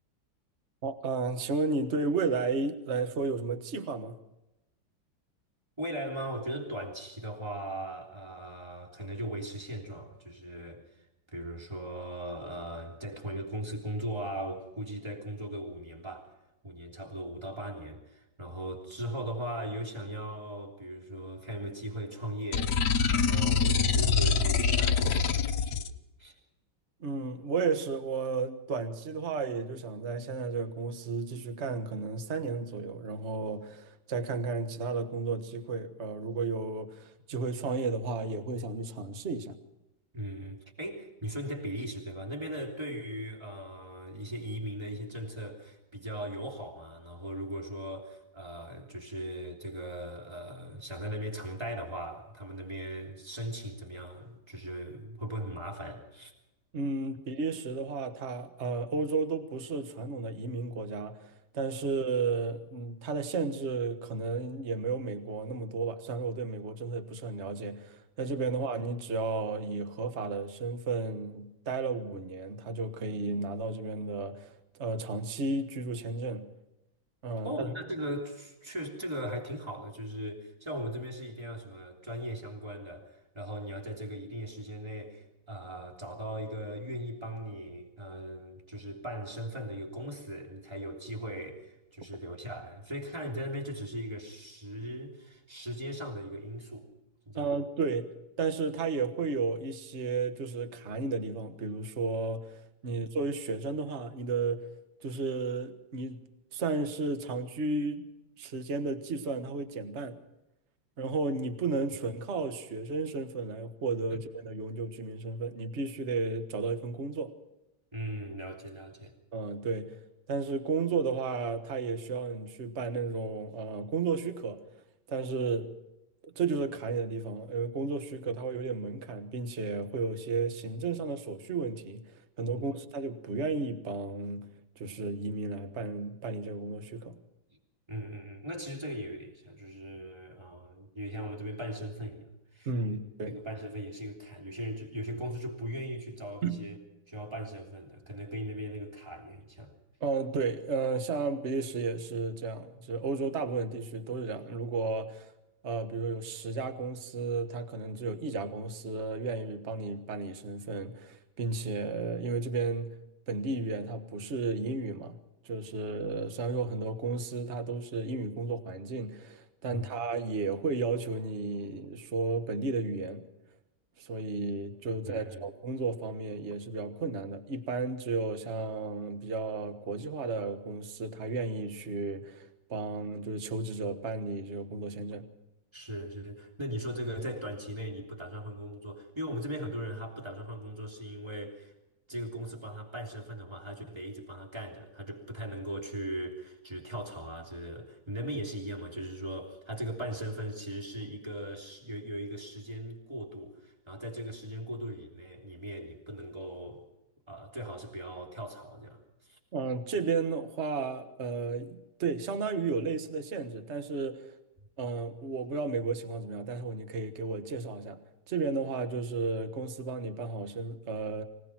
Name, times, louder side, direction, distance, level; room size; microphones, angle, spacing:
voice 1, 0.8-4.1 27.0-39.6 56.7-74.5 74.8-76.5 77.2-77.5 97.3-104.7 105.0-106.2 106.5-108.1 108.4-110.2 111.0-117.3 119.3-120.0 120.3-124.6 125.1-125.7 126.3-134.5 134.8-137.2 142.7-143.4 146.4-146.6 150.0-155.3 155.6-162.9 163.3-165.2 165.4-173.3 174.0-185.3 209.5-214.2 214.8-218.0 218.3-221.2, right 4 dB, 40° right, 1.5 m, -33 dB
voice 2, 5.8-10.8 11.3-16.4 16.6-25.9 26.2-26.4 40.1-56.3 77.4-96.9 97.3-97.6 114.1-114.2 117.9-119.1 132.5-132.7 137.5-137.6 137.9-143.0 143.3-146.8 147.1-149.8 169.7-169.9 175.0-175.5 185.7-191.7 192.1-206.9 207.3-209.4, equal, 15° right, 3.5 m, -39 dB
sound 1, 22.5-25.9, left 5 dB, 55° left, 1.3 m, -25 dB
24.5 x 18.5 x 5.9 m
omnidirectional pair, 2.1 m